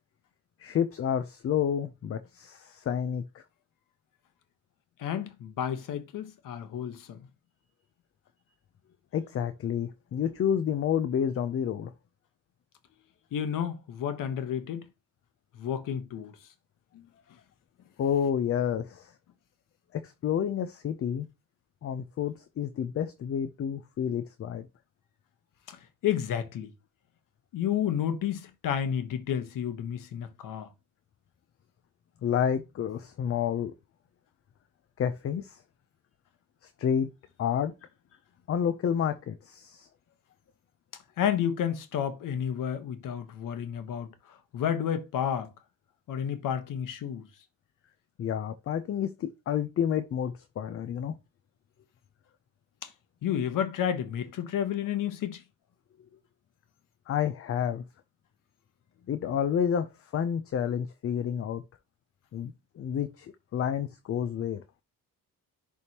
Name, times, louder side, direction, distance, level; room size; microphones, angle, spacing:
voice 1, 0.6-3.4 9.1-11.9 18.0-19.1 19.9-21.3 21.8-24.7 32.2-33.7 35.0-35.6 36.8-37.1 37.4-37.7 38.5-39.9 48.2-51.1 57.1-57.8 59.1-59.9 60.1-61.6 62.3-64.6, left 8 dB, 45° left, 0.5 m, -29 dB
voice 2, 5.0-7.2 13.3-14.9 15.5-16.3 16.9-17.0 25.7-26.7 27.5-30.7 41.2-45.5 46.1-47.3 52.8-52.9 53.2-55.4, left 9 dB, 70° left, 1.1 m, -31 dB
10.5 x 3.6 x 2.9 m
cardioid pair, 135°, 34 cm